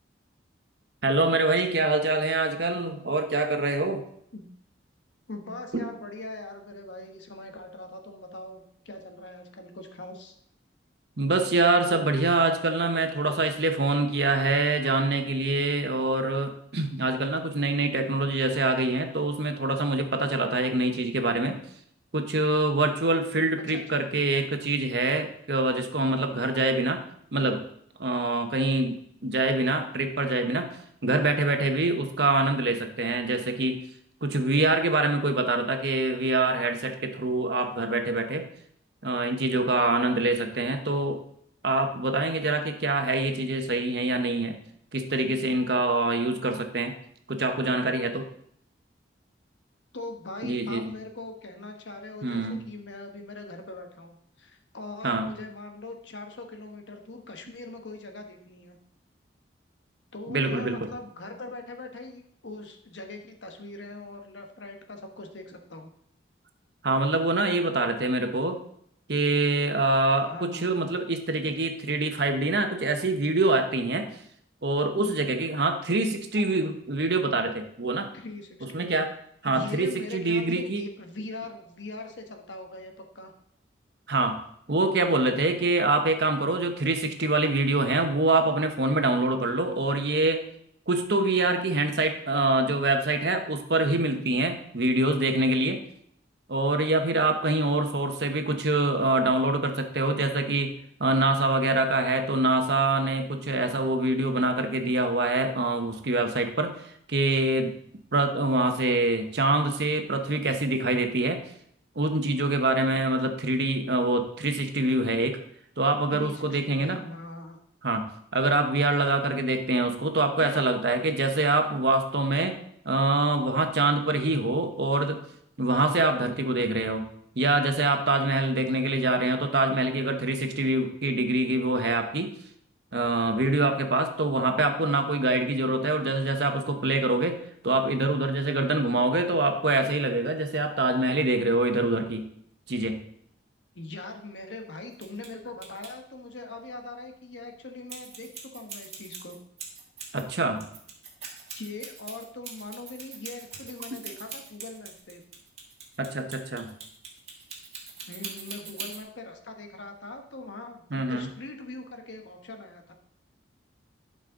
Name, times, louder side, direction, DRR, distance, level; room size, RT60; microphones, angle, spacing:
voice 1, 1.0-4.0 5.7-5.8 11.2-21.6 22.1-27.0 27.3-27.6 28.0-33.8 34.2-38.5 39.0-41.2 41.6-44.6 44.9-46.9 47.3-48.2 50.4-50.9 52.2-52.6 55.0-55.3 60.3-60.9 66.8-68.6 69.1-74.1 74.6-78.1 78.6-79.1 79.4-80.9 84.1-84.4 84.7-90.4 90.9-95.8 96.5-100.7 101.0-107.8 108.1-111.4 111.9-115.4 115.8-117.0 117.8-122.6 122.8-125.2 125.6-127.1 127.4-132.3 132.9-137.4 137.6-142.3 142.7-143.0 150.1-150.6 156.0-156.7 160.9-161.3, right 2 dB, 65° right, 6 dB, 1.0 m, -25 dB
voice 2, 5.3-10.3 23.7-24.0 47.6-47.9 49.9-58.8 60.1-65.9 70.2-70.7 78.1-78.8 79.4-83.3 116.1-117.6 120.4-120.7 143.7-149.4 151.5-155.2 158.1-162.9, left 2 dB, 80° left, 4 dB, 1.2 m, -41 dB
Scissors cutting around ears left to right binaural, 144.9-145.3 145.6-145.9 147.9-150.2 150.6-159.0, right 5 dB, 35° right, 1.6 m, -41 dB
11.5 x 5.4 x 3.8 m, 0.69 s
head